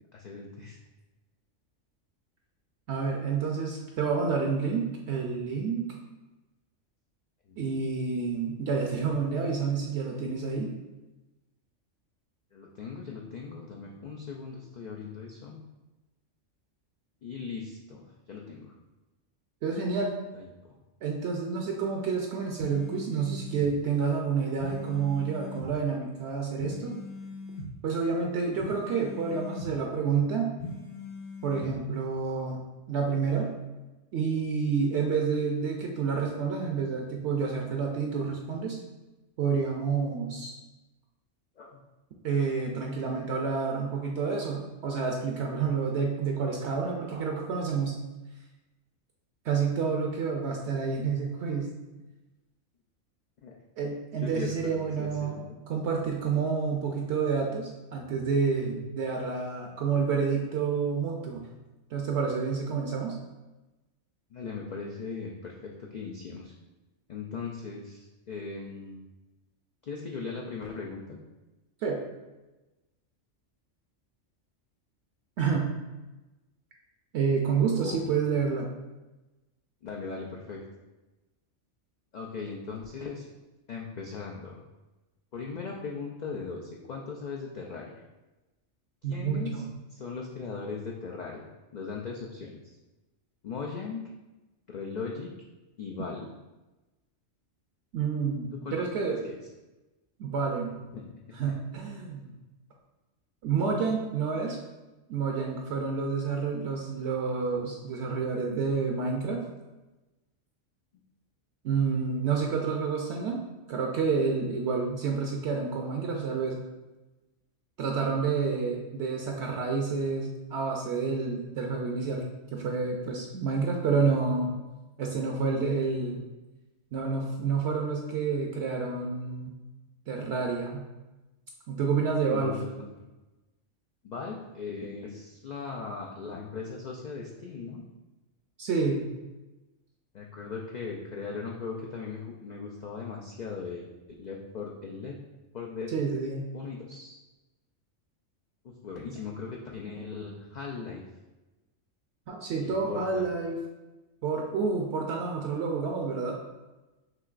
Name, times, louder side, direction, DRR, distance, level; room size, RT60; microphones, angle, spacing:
voice 1, 0.1-0.8 7.5-7.8 12.5-15.6 17.2-18.7 20.3-20.8 34.9-35.1 41.6-41.8 53.4-53.6 54.3-55.6 64.3-66.5 67.1-69.0 69.8-71.2 77.7-78.0 79.8-80.6 82.1-83.3 83.7-84.6 85.3-88.0 89.1-89.6 89.9-92.6 93.4-94.0 94.7-95.3 95.8-96.3 98.5-98.8 99.1-99.4 100.9-101.3 132.2-133.1 134.0-137.8 140.1-143.9 144.2-145.2 145.5-145.9 146.5-147.2 148.6-151.1 152.6-153.3, left 5 dB, 80° left, -1 dB, 0.4 m, -39 dB
voice 2, 2.9-5.9 7.6-10.7 19.6-20.1 21.0-27.0 27.8-30.5 31.4-32.6 32.9-33.5 34.1-38.8 39.4-40.5 42.2-48.0 49.4-51.7 53.8-61.4 61.9-63.2 71.8-72.0 75.4-75.7 77.1-78.7 89.0-89.7 97.9-99.2 100.2-100.7 101.3-102.3 103.4-104.6 105.1-109.4 111.6-116.6 117.8-122.2 122.5-124.6 125.0-126.2 126.9-129.5 130.1-130.8 131.7-132.6 138.6-139.1 145.9-146.5 152.3-153.6 154.2-156.4, right 5 dB, 70° right, 0 dB, 0.8 m, -29 dB
sound 1, 22.6-23.7 24.6-25.7 26.6-27.7 28.6-29.7 30.6-31.7, left 2 dB, 60° left, 1.2 m, -40 dB
5.8 x 2.9 x 2.4 m, 1.1 s
omnidirectional pair, 1.3 m